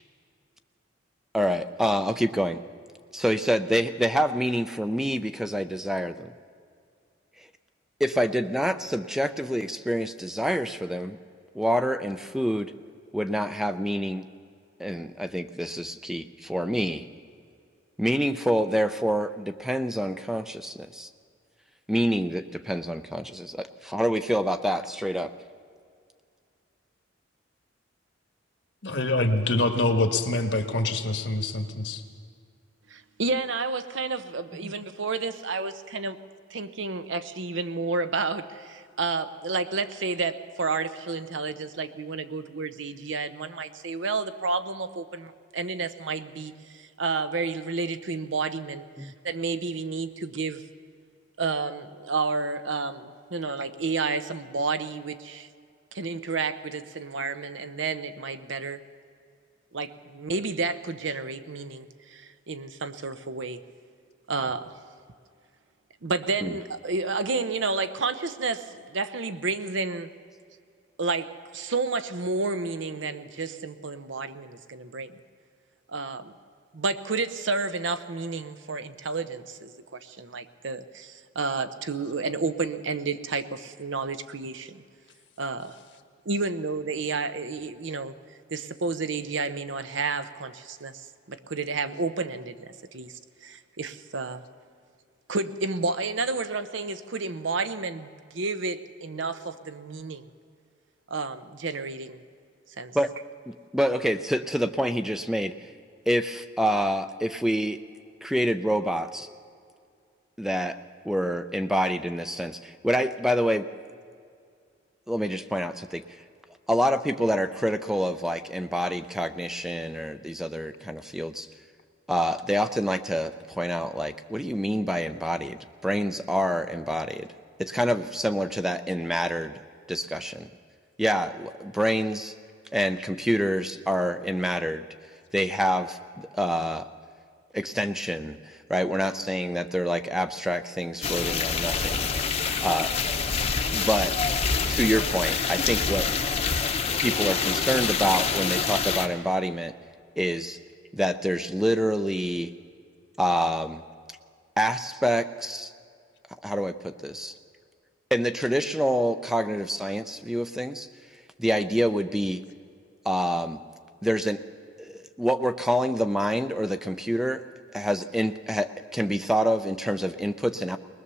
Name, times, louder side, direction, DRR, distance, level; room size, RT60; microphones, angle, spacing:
voice 1, 1.3-2.6 3.1-6.3 7.4-7.5 8.0-11.2 11.5-12.7 13.1-14.3 14.8-17.0 18.0-21.1 21.9-25.3 34.6-34.7 49.0-49.1 66.4-66.5 102.9-103.1 103.5-105.6 106.1-107.8 108.2-109.3 110.4-110.8 111.0-113.7 115.1-116.2 116.7-121.5 122.1-125.6 125.8-127.3 127.6-129.6 129.9-130.5 131.0-132.3 132.7-134.8 135.3-136.9 137.5-142.2 142.6-142.9 143.7-144.1 144.7-146.1 147.0-149.7 150.2-150.6 150.9-152.5 153.2-153.8 154.6-155.7 156.4-157.3 158.1-160.9 161.4-162.4 163.0-163.6 164.0-164.4 164.8-167.4 167.7-170.8, equal, ahead, 10 dB, 0.4 m, -27 dB
voice 2, 28.8-32.0, left 2 dB, 70° left, 6 dB, 1.4 m, -25 dB
voice 3, 32.9-36.2 36.5-50.6 51.4-55.5 55.9-58.8 59.7-63.6 64.3-64.7 66.0-70.1 71.0-75.2 75.9-76.3 76.7-84.8 85.4-85.8 86.3-88.2 88.5-93.1 93.4-94.4 95.3-100.2 101.1-102.2 102.8-103.0, right 4 dB, 80° right, 11 dB, 0.8 m, -31 dB
sound 1, 141.0-149.1, left 5 dB, 35° left, 0.8 m, -26 dB
21.0 x 20.0 x 6.9 m, 2.3 s
head